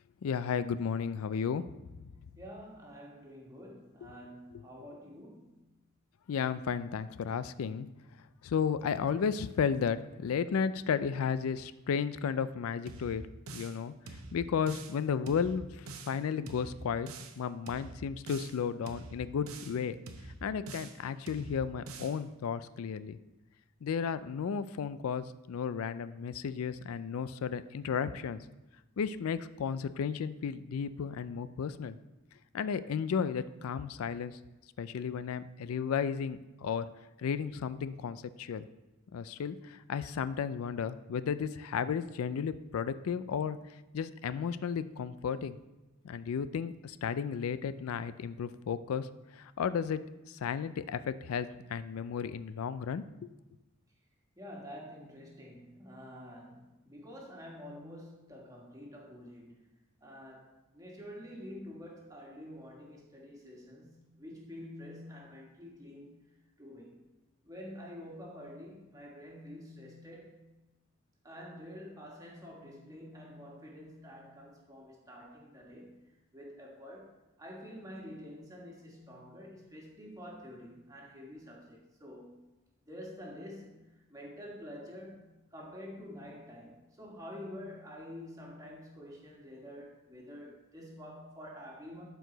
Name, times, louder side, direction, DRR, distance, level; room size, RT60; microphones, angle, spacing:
voice 1, 0.2-1.6 4.0-4.1 6.3-7.9 8.4-13.2 13.5-17.1 17.4-20.0 20.4-23.2 23.8-28.4 29.0-32.0 32.5-34.4 34.8-36.9 37.2-38.7 39.1-43.6 43.9-45.6 46.0-50.0 50.3-53.3, left 6 dB, 85° left, 14 dB, 0.4 m, -33 dB
voice 2, 2.4-5.7 54.3-59.7 60.0-66.2 66.6-67.0 67.4-70.4 71.2-76.0 76.3-82.4 82.8-83.8 84.1-85.3 85.5-92.0, equal, 15° right, -2 dB, 1.6 m, -48 dB
sound 1, 12.9-13.8 14.1-15.0 15.3-16.2 16.5-17.4 17.7-18.6 18.9-19.8 20.1-21.0 21.3-22.2, right 2 dB, 90° right, 0.8 m, -46 dB
12.0 x 4.7 x 4.0 m, 1.0 s
head